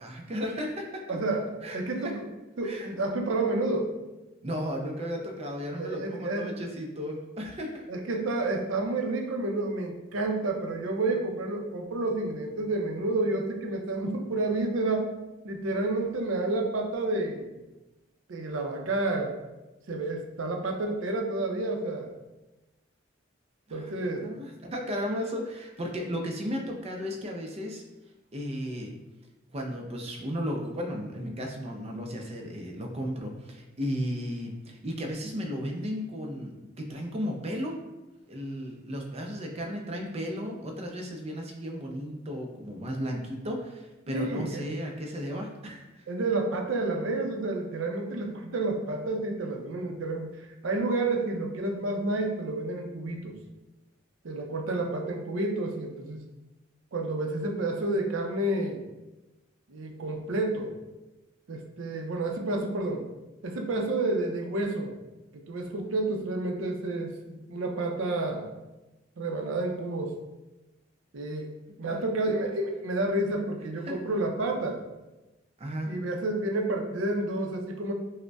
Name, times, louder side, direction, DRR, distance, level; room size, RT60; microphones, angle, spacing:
voice 1, 0.0-1.2 1.6-2.2 2.6-2.9 4.4-7.9 23.7-27.8 28.3-28.9 29.5-37.8 38.3-45.8 71.8-72.1 73.9-74.0 75.6-75.9, equal, 30° right, 1 dB, 0.5 m, -34 dB
voice 2, 1.1-1.5 1.7-2.2 2.6-3.9 5.8-6.5 7.9-15.1 15.4-17.6 18.3-19.3 19.9-22.1 23.7-24.3 44.1-44.7 46.1-50.3 50.6-53.4 54.2-56.2 56.9-58.9 59.7-60.7 61.5-63.0 63.4-64.9 65.3-68.5 69.2-70.1 71.1-71.5 71.8-74.8 75.8-77.9, right 2 dB, 85° right, 3 dB, 0.5 m, -30 dB
5.0 x 2.1 x 2.3 m, 1.0 s
head